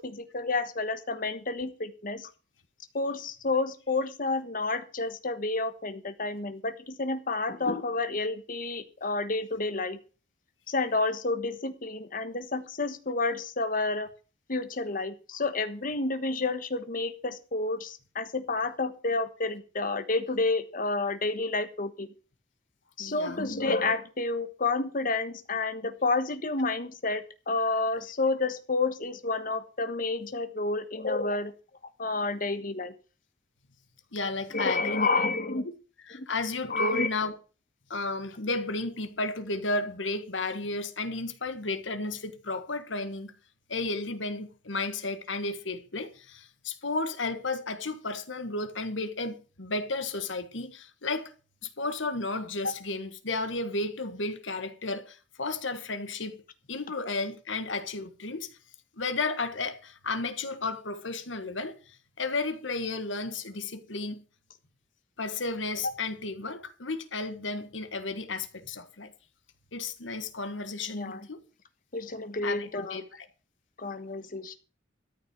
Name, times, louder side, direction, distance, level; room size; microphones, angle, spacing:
voice 1, 0.0-2.3 2.9-10.0 10.7-14.1 14.5-22.1 23.0-31.5 32.0-32.9 34.5-35.6 36.7-37.1 71.0-71.3 71.9-73.0 73.8-74.5, left 3 dB, 45° left, 1.3 m, -30 dB
voice 2, 23.0-23.4 34.1-35.1 36.1-37.4 37.9-43.3 43.7-51.3 51.6-56.4 56.7-58.5 59.0-64.2 65.2-69.1 69.7-71.4 72.4-73.3, left 3 dB, 85° left, 1.7 m, -33 dB
13.5 x 5.8 x 8.7 m
head